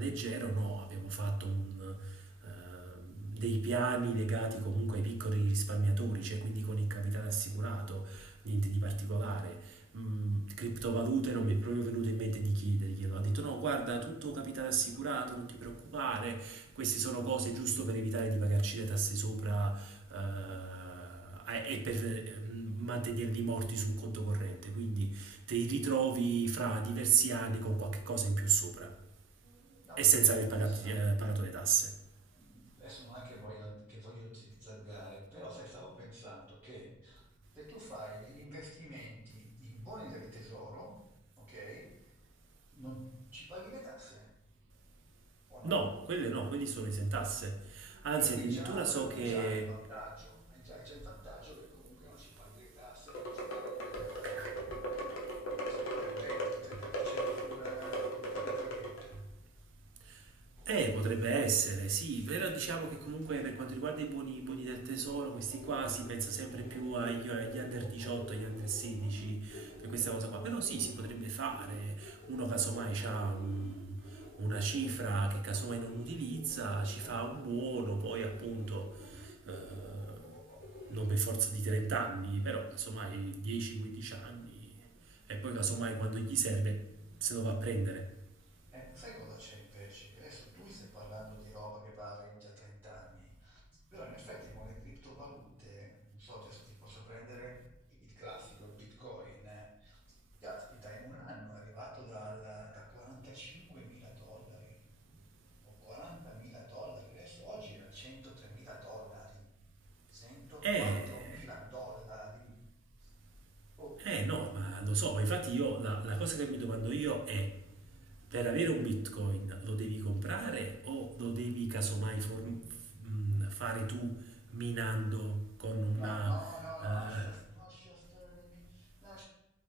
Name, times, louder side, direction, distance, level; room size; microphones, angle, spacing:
voice 1, 0.0-2.0 2.4-28.9 30.0-31.9 45.6-49.6 54.2-54.6 60.7-73.9 74.4-80.2 80.9-84.7 85.3-86.8 87.2-88.0 110.6-111.1 114.0-117.5 118.3-122.6 123.0-124.2 124.5-126.3 126.8-127.2, right 4 dB, 65° right, 0.4 m, -34 dB
voice 2, 29.8-30.9 32.4-37.2 37.5-40.9 41.4-41.9 42.8-43.0 43.3-44.3 45.5-45.7 48.2-54.7 55.6-59.2 60.5-60.7 88.4-93.6 93.9-97.5 97.9-100.1 100.4-104.8 105.6-109.4 110.1-112.5 113.0-113.1 113.8-114.0 125.9-129.2, right 1 dB, 10° right, 1.0 m, -49 dB
sound 1, 53.1-59.1, right 2 dB, 90° left, 0.7 m, -38 dB
sound 2, 65.1-81.1, left 1 dB, 70° left, 1.0 m, -51 dB
2.9 x 2.8 x 3.2 m
head